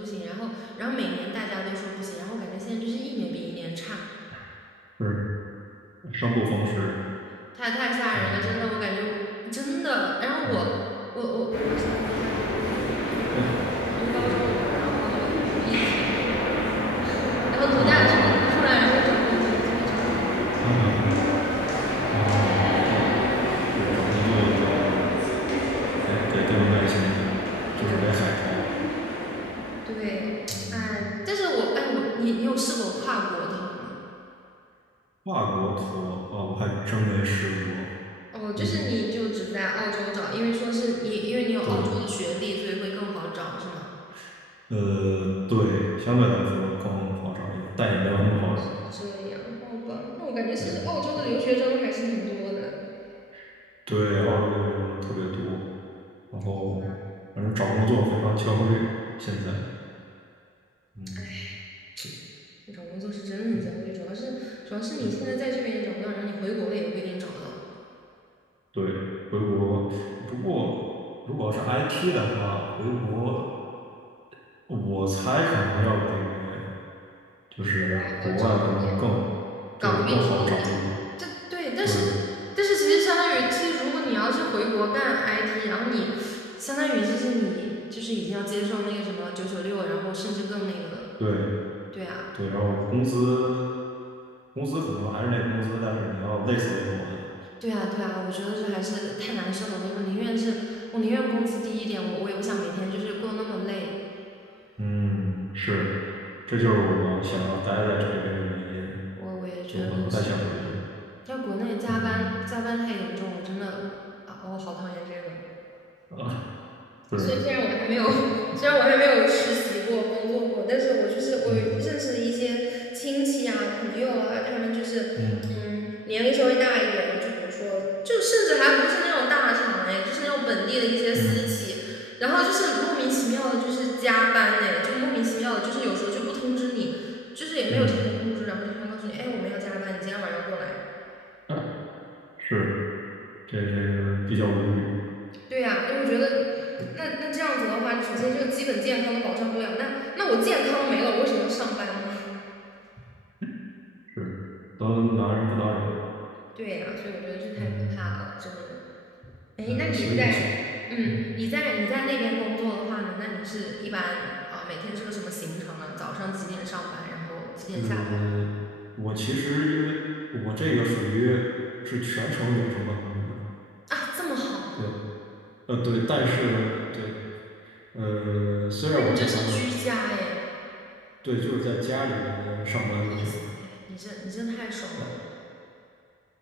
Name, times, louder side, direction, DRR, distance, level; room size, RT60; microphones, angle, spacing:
voice 1, 0.0-4.1 7.5-10.8 11.1-13.5 13.9-16.3 17.0-20.7 27.8-28.0 29.9-34.0 38.3-43.9 48.9-52.8 56.8-56.9 61.2-61.6 62.0-62.1 62.7-67.6 77.6-78.5 79.8-80.5 81.2-82.1 82.6-91.1 91.9-92.3 97.6-104.0 109.2-110.2 111.3-115.4 117.2-118.3 118.6-140.8 145.5-152.3 156.6-158.8 159.6-160.5 160.9-168.3 173.9-174.8 179.1-180.4 183.6-185.4, equal, ahead, -5 dB, 1.0 m, -27 dB
voice 2, 6.0-7.0 8.1-8.5 10.4-10.6 13.3-13.5 14.2-14.5 17.8-18.4 20.6-21.2 22.1-23.1 23.6-25.0 26.0-27.2 27.8-28.7 30.5-31.0 35.3-37.9 38.6-38.8 41.6-41.9 44.1-44.3 44.7-48.7 50.6-50.9 53.3-53.5 53.9-55.6 56.3-56.9 57.4-59.6 60.9-61.4 62.0-62.1 63.5-63.7 65.0-65.1 68.7-69.0 69.3-70.8 71.3-73.5 74.7-76.7 77.6-79.2 79.8-80.9 81.8-82.1 91.2-91.5 92.3-93.7 94.5-97.2 104.8-105.9 106.5-109.0 109.7-110.8 111.9-112.3 116.1-116.4 117.1-117.3 121.5-121.7 125.2-125.4 131.1-131.4 137.7-138.0 141.5-141.6 142.4-142.7 143.5-144.9 146.8-146.9 154.2-154.3 154.8-156.0 157.6-158.2 159.7-160.4 161.0-161.3 167.7-168.5 169.0-170.0 170.3-171.4 171.8-173.4 174.8-174.9 175.7-177.2 177.6-179.6 181.2-183.5 185.0-185.1, equal, 30° right, -3 dB, 1.0 m, -26 dB
sound 1, 11.5-30.6, equal, 50° left, 1.6 m, -26 dB
6.9 x 6.4 x 4.8 m, 2.5 s
head